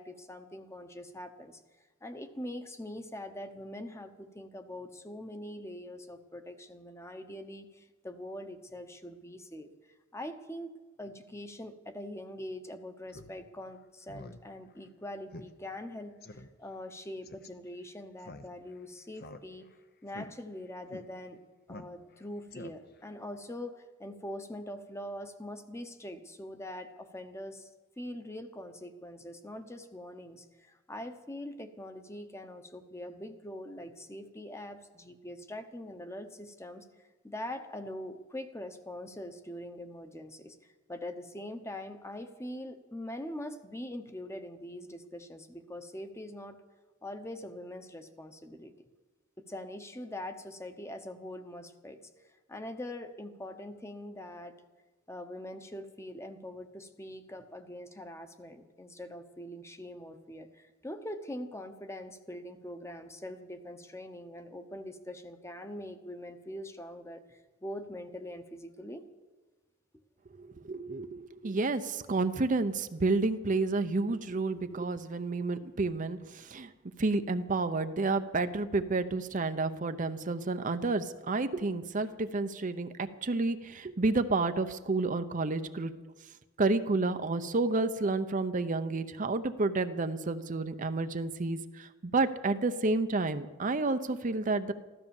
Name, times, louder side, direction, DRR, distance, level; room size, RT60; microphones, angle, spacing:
voice 1, 0.0-1.6 2.0-9.7 10.1-10.7 11.0-19.7 20.0-21.4 21.7-27.7 28.0-46.6 47.0-48.7 49.4-52.1 52.5-54.5 55.1-69.0, left 1 dB, 15° left, 8 dB, 1.0 m, -43 dB
Speech synthesizer, 13.1-13.3 13.7-13.8 14.1-14.4 14.7-14.8 15.3-15.5 15.8-15.9 16.2-16.5 17.2-17.5 18.2-18.8 19.2-19.8 20.1-20.3 20.9-21.0 21.7-22.2 22.5-23.0, left 2 dB, 55° left, 0.9 m, -46 dB
voice 2, 70.3-76.7 77.0-85.9 86.6-94.7, right 3 dB, 40° right, 9 dB, 0.7 m, -30 dB
15.0 x 13.0 x 7.1 m, 1.2 s
head